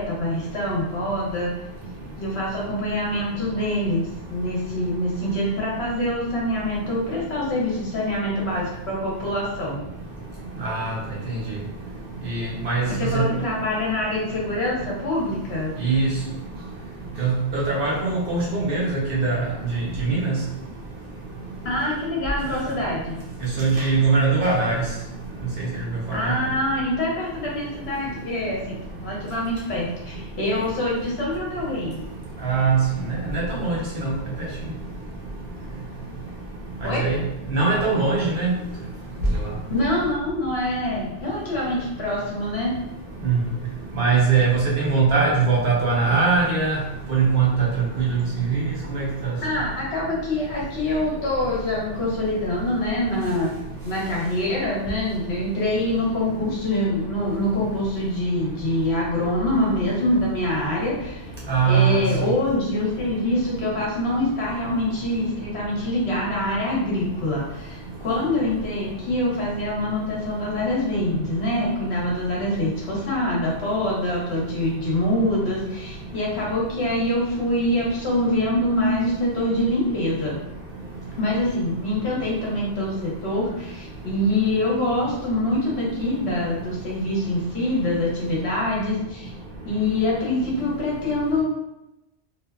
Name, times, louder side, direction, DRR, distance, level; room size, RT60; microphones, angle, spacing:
voice 1, 0.0-1.5 2.2-9.8 13.0-15.7 21.6-23.2 26.1-32.0 36.8-37.1 39.7-42.7 49.4-53.5 53.8-61.2 61.6-80.4 81.2-89.3 89.6-91.4, left 1 dB, 65° left, -4 dB, 1.0 m, -25 dB
voice 2, 10.6-10.9 12.3-12.9 13.1-13.3 15.8-16.1 17.2-19.4 19.7-19.8 20.1-20.4 23.6-24.8 26.2-26.3 32.4-32.9 33.3-34.1 36.8-37.2 37.5-38.5 43.2-43.4 43.9-46.8 47.1-47.7 48.0-48.6 49.0-49.3 61.5-62.1, right 4 dB, 60° right, -4 dB, 0.7 m, -21 dB
2.7 x 2.1 x 2.3 m, 0.92 s
omnidirectional pair, 1.2 m